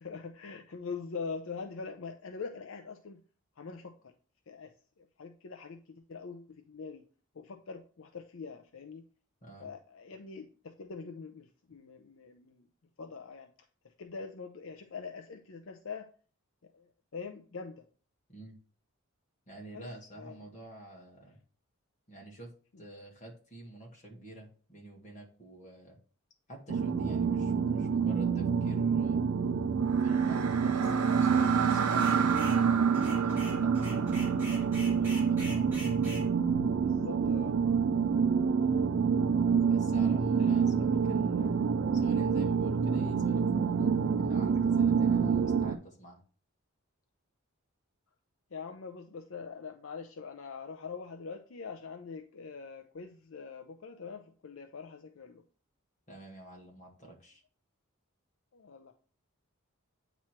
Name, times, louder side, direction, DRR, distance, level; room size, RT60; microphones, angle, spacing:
voice 1, 0.0-3.2 3.6-4.1 4.5-4.7 5.0-7.0 7.3-9.0 9.6-12.7 13.0-13.5 14.0-16.1 16.7-17.8 19.7-19.9 20.2-20.4 36.7-37.6 40.4-40.5 41.3-41.6 45.2-45.3 48.5-55.4 58.5-58.9, left 5 dB, 65° left, 5 dB, 0.5 m, -43 dB
voice 2, 19.5-21.4 22.1-22.5 22.8-26.0 26.5-29.2 30.0-32.5 32.9-35.7 39.7-41.6 41.9-46.2 56.1-57.4, right 1 dB, 35° left, -1 dB, 1.7 m, -49 dB
sound 1, 26.7-45.8, right 6 dB, 55° right, 0.4 m, -27 dB
sound 2, 29.8-36.0, right 7 dB, 90° right, 0.8 m, -34 dB
sound 3, 31.9-32.6 32.9-36.3, equal, 10° right, 1.8 m, -45 dB
8.6 x 3.1 x 4.3 m, 0.41 s
head